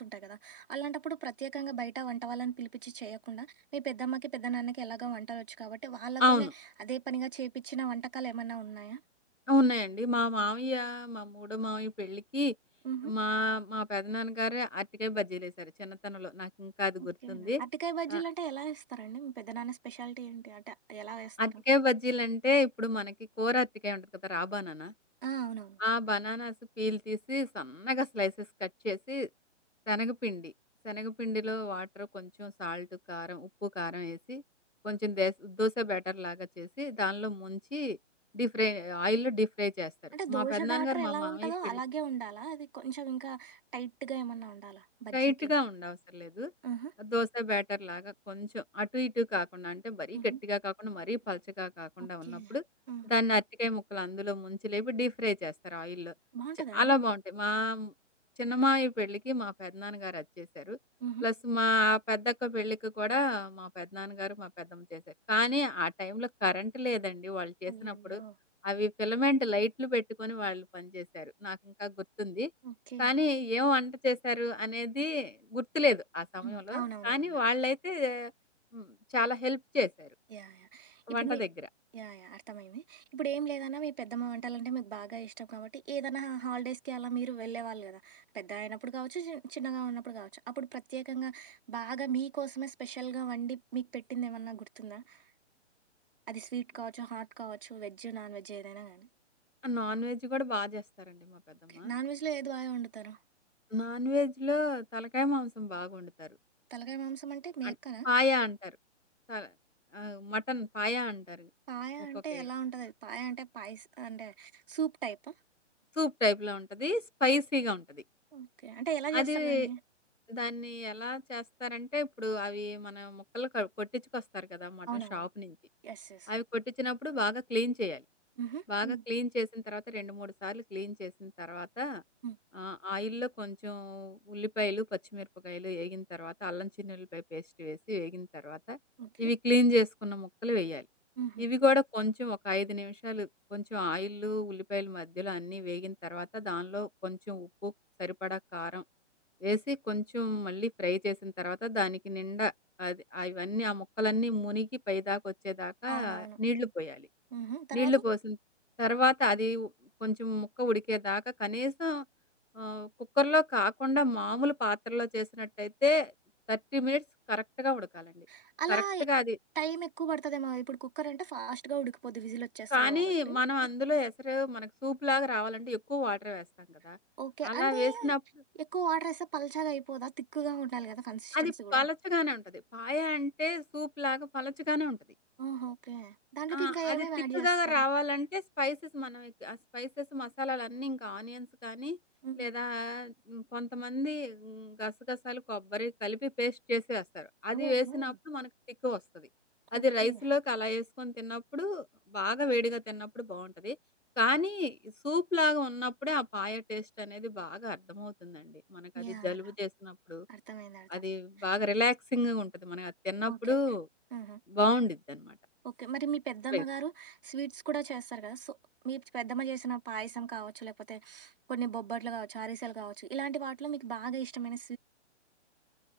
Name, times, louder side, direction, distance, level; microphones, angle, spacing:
voice 1, 0.0-6.5 6.8-9.0 12.8-13.1 17.2-21.6 25.2-25.8 40.1-45.5 46.6-46.9 50.1-50.4 52.0-52.6 52.9-53.1 56.3-56.9 61.0-61.3 67.7-68.4 72.6-73.1 76.4-77.4 80.3-81.4 81.9-95.2 96.3-99.1 101.7-103.2 106.7-108.1 111.7-115.3 118.3-119.8 124.9-125.3 125.8-126.3 128.4-129.0 132.2-132.4 139.0-139.3 141.2-141.5 155.9-156.7 157.3-157.9 168.3-169.0 169.6-173.4 177.2-178.1 178.7-181.9 185.4-187.8 192.2-192.5 197.5-198.2 199.7-200.2 208.9-209.5 210.3-211.2 213.3-213.6 214.1-214.4 215.6-218.6 218.8-224.8, right 8 dB, 45° right, 4.0 m, -37 dB
voice 2, 6.2-6.5 9.5-12.5 13.0-17.6 18.1-18.2 21.4-24.9 25.8-29.3 29.9-30.5 30.8-34.4 34.8-38.0 38.3-39.9 40.3-41.8 45.1-46.5 47.0-52.6 53.0-56.1 56.7-57.9 58.4-60.8 61.2-65.0 65.3-68.2 68.6-72.5 73.0-78.3 78.7-80.1 81.1-81.5 99.6-101.9 103.7-106.3 107.6-107.7 108.0-108.7 109.3-109.5 109.9-111.5 112.3-112.5 116.0-118.0 119.1-119.7 120.3-125.5 126.3-128.0 128.7-132.0 132.5-138.8 139.2-140.8 141.4-147.7 148.0-148.8 149.4-152.5 152.8-157.1 157.7-158.4 158.8-159.7 160.0-162.0 162.5-162.9 163.2-166.1 166.5-168.2 168.7-169.4 172.7-176.4 176.8-177.0 177.4-178.2 181.3-185.0 186.5-187.1 187.3-192.0 192.4-198.5 198.8-199.3 199.7-201.9 202.1-203.8 204.2-204.8 205.0-210.3 210.9-213.9 214.5-215.3 216.5-216.6, left 2 dB, 90° left, 1.7 m, -32 dB
figure-of-eight pair, 130°, 36 cm